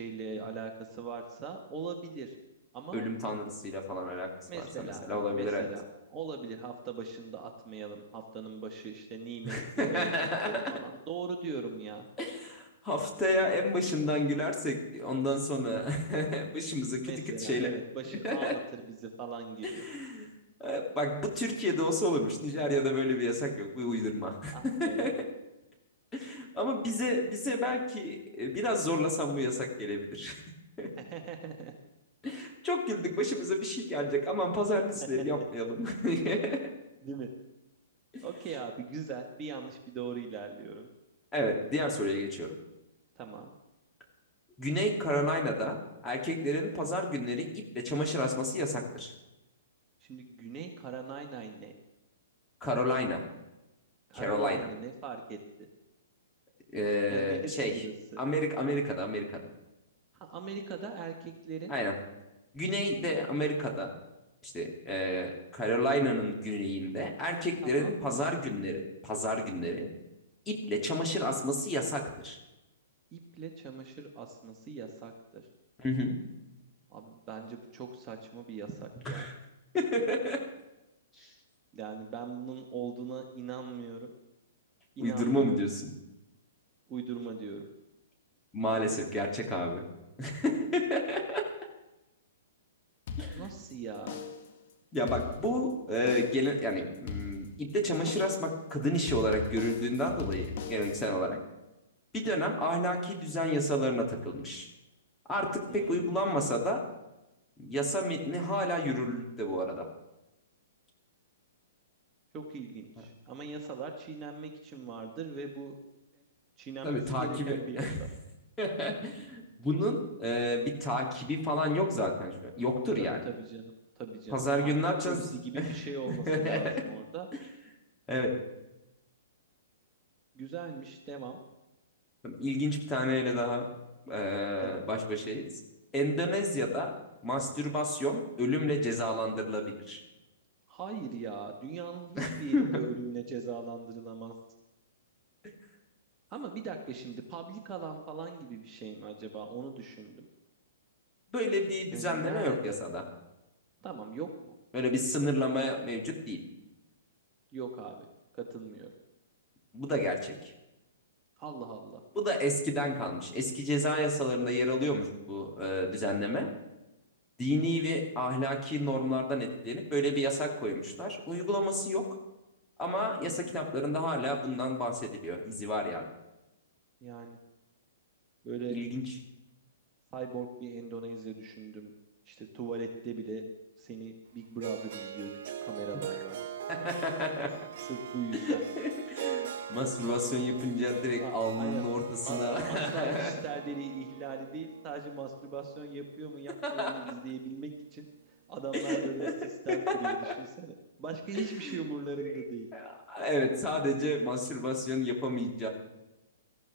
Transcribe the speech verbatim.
şeyle alakası varsa olabilir. Ama ölüm tanrısıyla falan alakası varsa mesela, mesela olabilir. Mesela, evet. Olabilir. Hafta başında atmayalım. Haftanın başı işte nimet. Doğru diyorum ya. Haftaya en başından gülersek ondan sonra başımıza kötü mesela, kötü şeyler. Evet, başı ağlatır bizi falan gibi. Bak bu Türkiye'de olsa olurmuş. Nijerya'da böyle bir yasak yok. Bu uydurma. Ama bize bize belki biraz zorlasam bu yasak gelebilir. Çok güldük. Başımıza bir şey gelecek. Aman pazartesileri yapmayalım. Değil mi? Okey abi, güzel. Bir yanlış bir doğru ilerliyorum. Evet, diğer soruya geçiyorum. Tamam. Güney Carolina'da erkeklerin pazar günleri iple çamaşır asması yasaktır. Şimdi Güney Carolina ne? Carolina. Carolina. Ne fark etti? Ee, şey, Amerika, Amerika'da, Amerika'da. Ha, Amerika'da erkeklerin... Aynen. Güneyde Amerika'da, işte e, Carolina'nın güneyinde erkeklerin tamam. pazar günleri, pazar günleri iple çamaşır asması yasaktır. İple çamaşır asması yasaktır. Hı hı. Abi bence bu çok saçma bir yasak yani. Yani ben bunun olduğuna inanmıyorum. İnanmıyorum. Uydurma mı diyorsun? Uydurma diyorum. Maalesef gerçek abi. Nasıl ya? Ya bak bu e, gelen yani iple çamaşır asmak kadın işi olarak görüldüğünden dolayı geleneksel olarak bir dönem ahlaki düzen yasalarına takılmış. Artık pek uygulanmasa da yasa metni hala yürürlükte bu arada. Çok ilginç. Ama yasalar çiğnenmek için vardır ve bu çiğnenmek takip bir yasa. Bunun e, bir takibi falan yok zaten şu an. Yoktur tabii, yani. Tabii canım. Tabii canım. Pazar günü ne yapacağız? Gibi bir şey olması lazım orada. Evet. Güzelmiş. Devam. İlginç bir taneyle daha e, baş başayız. Endonezya'da mastürbasyon ölümle cezalandırılabilir. Hayır ya. Dünyanın hiçbir yerinde ölümle cezalandırılamaz. Ama bir dakika, şimdi public alan falan gibi bir şey mi acaba? Onu düşündüm. Böyle bir düzenleme yani, yok yasada. Tamam, yok mu? Öyle bir sınırlama mevcut değil. Yok abi, katılmıyorum. Bu da gerçek. Allah Allah. Bu da eskiden kalmış. Eski ceza yasalarında yer alıyormuş bu e, düzenleme. Dini ve ahlaki normlardan etkilenip böyle bir yasak koymuşlar. Uygulaması yok. Ama yasa kitaplarında hala bundan bahsediliyor. İzi var yani. Yani böyle ilginç. Cyborg bir Endonezya düşündüm. İşte tuvalette bile seni Big Brother izliyor, küçük kameralar var. Sırf bu yüzden. Mastürbasyon yapınca direkt ha, alnının ortasına. Asla işlerleri ihlali değil, sadece mastürbasyon yapıyor mu yapmıyor mu izleyebilmek için adamlar böyle sistem kuruyor, düşünsene. Başka hiçbir şey umurlarında değil. Evet, sadece mastürbasyon yapamayacak.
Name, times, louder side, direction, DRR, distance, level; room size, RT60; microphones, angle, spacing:
voice 1, 0.0-2.3 2.7-3.1 4.5-5.8 6.1-10.1 10.5-12.1 17.0-19.8 24.5-25.1 31.0-31.8 35.1-35.4 37.0-37.3 38.2-40.9 43.1-43.5 50.0-51.7 54.1-55.7 57.1-58.2 60.1-61.7 67.6-68.0 73.1-75.5 76.9-79.3 81.7-84.1 85.0-85.6 86.9-87.7 93.3-94.2 105.7-106.3 112.3-115.8 116.1-116.2 116.6-117.9 123.0-127.3 130.3-131.4 134.6-134.7 140.7-144.3 146.3-150.3 151.9-152.8 153.8-154.5 157.5-158.1 158.3-158.9 161.4-162.0 173.2-173.6 177.0-177.4 178.4-178.8 180.1-181.9 182.3-183.4 183.8-186.4 187.8-188.6 191.2-191.8 192.2-198.1 198.5-200.7 201.0-202.7, right 5 dB, 25° right, 2 dB, 1.6 m, -40 dB
voice 2, 2.9-4.3 4.8-5.7 9.4-10.8 12.2-17.7 18.2-18.6 19.6-20.3 20.6-25.3 26.1-30.4 30.8-30.9 32.2-36.6 38.1-38.3 41.3-42.5 44.6-45.8 46.0-49.1 52.6-53.2 54.1-54.6 56.7-57.8 58.2-59.4 61.7-62.0 62.5-63.9 64.4-69.9 70.5-72.4 75.8-76.2 79.0-79.3 79.7-80.5 81.2-81.3 85.0-85.9 88.5-89.8 90.2-91.5 93.2-93.5 94.9-101.4 102.1-104.7 105.3-106.8 107.6-109.8 116.8-118.0 118.6-123.2 124.3-125.2 125.5-125.7 126.1-126.9 128.1-128.5 132.2-133.7 134.1-135.4 135.9-136.9 137.2-140.0 142.2-142.8 151.3-153.0 154.7-156.4 159.7-160.5 162.1-166.5 167.4-172.0 172.8-176.0 178.7-179.0 186.7-187.5 188.3-193.3 196.6-197.0 198.7-199.3 199.7-200.3 201.3-201.8 202.2-202.4 202.7-205.7, left 1 dB, 15° left, 1 dB, 2.8 m, -31 dB
sound 1, 93.1-93.7 94.1-94.6 94.9-95.7 96.1-96.5 97.1-97.7 98.1-98.5 99.1-101.1, left 6 dB, 50° left, 1.8 m, -39 dB
Harp, 184.6-196.8, right 10 dB, 55° right, 1.0 m, -41 dB
18.5 x 14.0 x 3.5 m, 0.94 s
hypercardioid pair, 140°, 0 cm